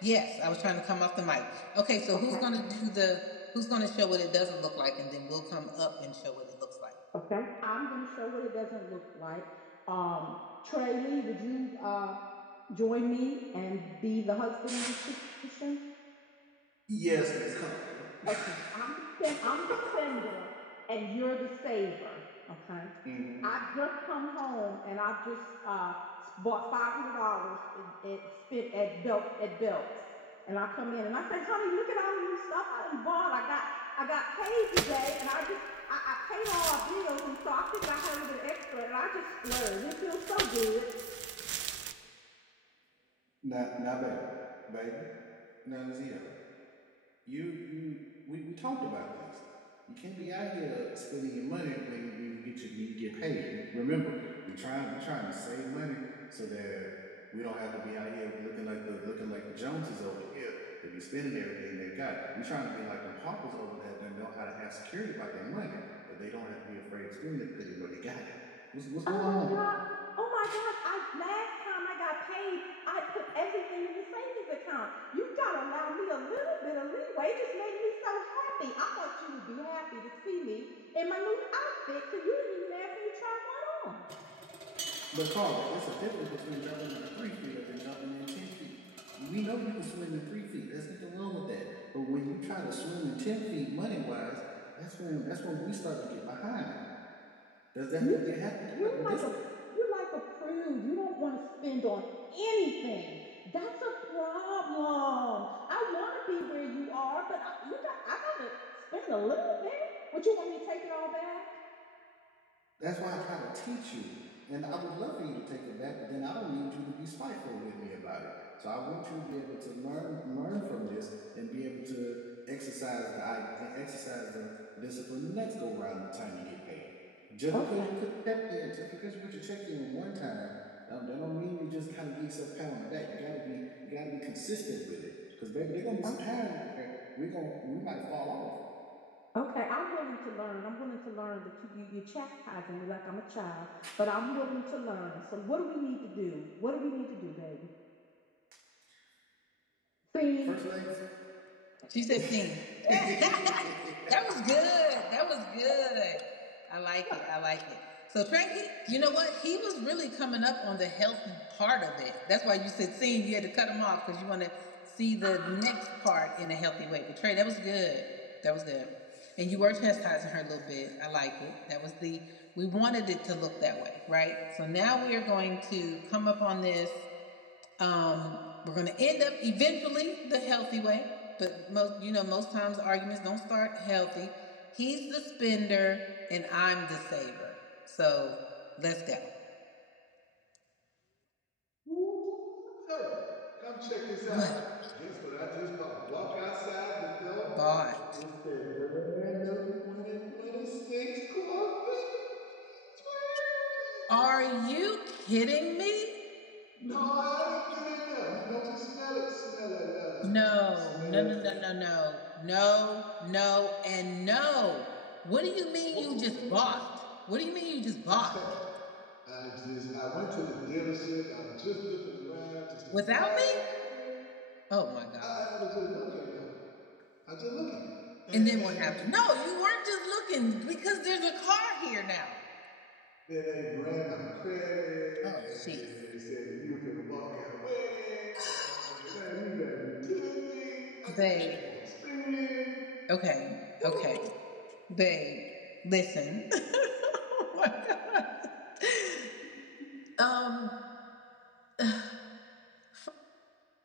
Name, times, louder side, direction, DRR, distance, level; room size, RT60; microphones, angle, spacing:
voice 1, 0.0-3.2 3.5-6.9 151.9-152.6 152.8-153.6 154.1-156.2 156.7-157.6 158.1-164.5 165.0-165.7 166.0-168.1 168.4-168.9 169.4-172.2 172.6-176.9 177.8-178.4 178.6-181.1 181.4-184.3 184.7-186.0 186.3-187.5 188.0-188.4 188.8-189.3 194.3-194.5 197.6-198.2 204.1-206.1 210.2-214.9 215.2-216.8 217.3-218.3 222.9-223.6 224.7-225.5 228.3-232.3 235.2-235.9 238.4-239.2 241.0-241.6 243.1-243.6 243.8-244.2 244.9-245.4 245.8-248.5 248.8-249.4 250.2-250.7 251.8-252.2 252.9-253.1, left 4 dB, 80° left, 9 dB, 0.7 m, -31 dB
voice 2, 7.3-9.4 9.9-10.4 10.6-12.2 12.7-14.9 15.4-15.8 18.3-18.9 19.2-19.7 19.9-20.5 20.9-22.2 22.5-22.9 23.4-26.0 26.4-28.2 28.5-29.9 30.5-33.6 34.0-35.6 35.9-40.9 69.1-69.8 70.2-74.9 75.1-80.7 80.9-84.0 98.0-98.4 98.7-99.2 99.7-102.0 102.3-103.2 103.5-108.5 108.9-109.9 110.1-111.5 127.5-127.9 136.0-136.1 139.3-147.6 150.1-150.6 152.1-152.2 157.1-157.2, left 1 dB, 30° left, 0 dB, 0.7 m, -35 dB
voice 3, 16.9-18.9 19.2-19.3 19.7-19.8 23.0-23.4 43.4-44.3 44.7-45.0 45.6-46.3 47.3-48.0 48.3-49.4 49.9-56.0 56.3-56.9 57.3-60.5 60.8-65.8 66.1-68.3 68.7-69.5 70.4-70.6 85.1-88.8 89.1-94.4 94.7-96.9 97.7-98.5 98.8-99.2 112.8-114.1 114.5-118.3 118.6-121.1 121.3-122.2 122.5-124.5 124.8-126.9 127.3-127.9 128.2-130.5 130.9-135.1 135.4-136.9 137.2-138.5 148.9-149.0 150.5-151.0 152.1-152.4 152.9-154.1 165.2-165.3 169.5-169.9, right 1 dB, 55° right, -6 dB, 1.7 m, -38 dB
sound 1, 34.4-35.6 36.1-38.8 39.4-41.9, right 8 dB, 80° right, 0.5 m, -38 dB
sound 2, 84.1-88.6 88.8-90.1, right 2 dB, 30° right, 1.7 m, -45 dB
voice 4, 191.9-193.1 193.6-194.5 194.9-197.5 198.1-204.2 206.8-210.3 210.9-211.3 215.9-216.6 218.1-218.5 219.2-223.6 223.9-224.2 225.2-226.5 227.3-227.8 228.3-228.9 233.3-242.7 243.8-244.0, left 1 dB, 55° left, -7 dB, 4.0 m, -37 dB
26.5 x 21.5 x 2.3 m, 2.7 s
head